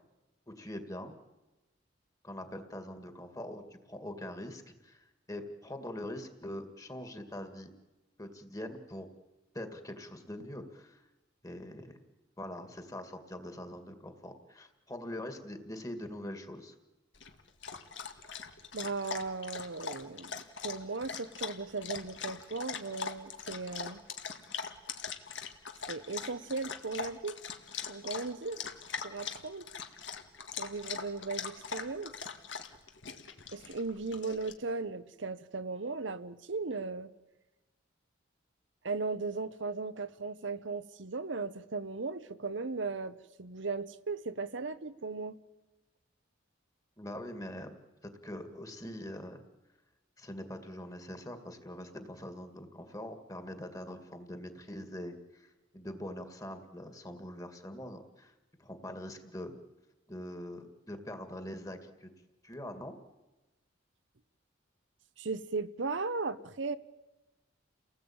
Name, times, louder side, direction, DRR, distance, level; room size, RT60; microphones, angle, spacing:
voice 1, 0.5-1.2 2.2-7.7 8.2-9.1 9.5-11.0 11.4-11.9 12.4-16.8 47.0-47.8 48.2-49.4 50.2-58.3 58.6-59.5 60.1-62.1 62.4-62.9, left 1 dB, 20° left, 7 dB, 2.2 m, -43 dB
Dog, 17.1-34.5, left 6 dB, 70° left, 1.9 m, -42 dB
voice 2, 18.7-24.0 25.9-27.4 27.9-28.6 29.0-29.7 30.6-32.1 33.5-37.1 38.8-45.4 65.2-66.8, right 3 dB, 70° right, 11 dB, 0.9 m, -37 dB
30.0 x 18.5 x 8.8 m, 1.1 s
head